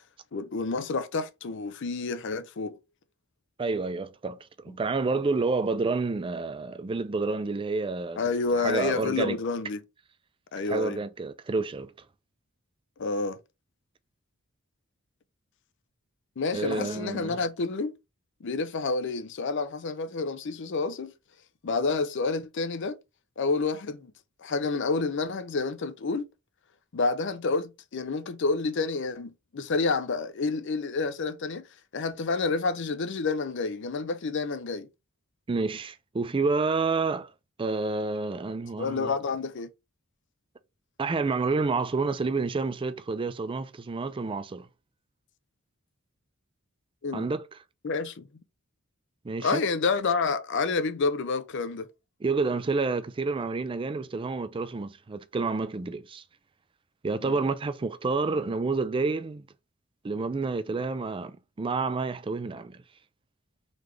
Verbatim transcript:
وال- والمسرح تحت وفي حاجات فوق. ايوه ايوه افتكرت افتكرت. وكان عامل برضو اللي هو بدران، آه فيلة بدران دي اللي هي كانت ايوه حاجة هي فيلا بدران اورجانيك. دي. حاجة ايوه ايوه. اورجانيك كده، كانت روشة برضو. اه ماشي، انا حاسس ان احنا آه المنهج كله بيلف حوالين سؤال عن حسن فتحي ورمسيس وصواصف، بعدها السؤال التاني ده اول واحد حاجة من اول المنهج زي ما انت بتقول. بعدها انت قلت يعني ممكن تقول لي تاني يعني بسريعا بقى ايه ال- ايه ال- إيه الاسئله التانيه. احنا اتفقنا ان رفعت الجديرجي دايما جاي، جمال بكري دايما جاي. ماشي. وفي بقى آه انه السؤال اللي بعده عندك ايه؟ أحيا المعماريون المعاصرون أساليب الإنشاء المصرية التقليدية يستخدموها في التصميمات المعاصرة. مم. عندك. ماشي. اه ماشي. يعني ده ده علي نبيب جبر بقى والكلام ده. يوجد أمثلة كثيرة لمعماريين أجانب استلهموا من التراث المصري. هتتكلم عن مايكل جريفز. يعتبر مم. متحف مختار نموذج جيد لمبنى يتلائم مع مع ما يحتويه من أعمال.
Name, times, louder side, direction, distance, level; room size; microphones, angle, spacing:
voice 1, 0.3-2.8 4.7-4.8 8.2-9.8 10.5-11.0 13.0-13.4 16.4-17.9 18.4-21.1 21.6-23.0 23.4-24.1 24.4-26.3 26.9-31.7 31.9-34.9 38.8-39.7 47.0-47.2 47.8-48.3 49.4-51.9 57.2-57.3, left 4 dB, 60° left, 0.5 m, -29 dB
voice 2, 3.6-4.4 4.6-8.2 8.6-9.4 10.6-11.9 16.5-17.4 35.5-37.3 37.6-39.1 41.0-44.7 47.1-47.5 49.2-49.6 52.2-56.2 57.0-59.5 60.0-62.8, right 3 dB, 25° right, 0.4 m, -29 dB
3.9 x 3.2 x 3.2 m
head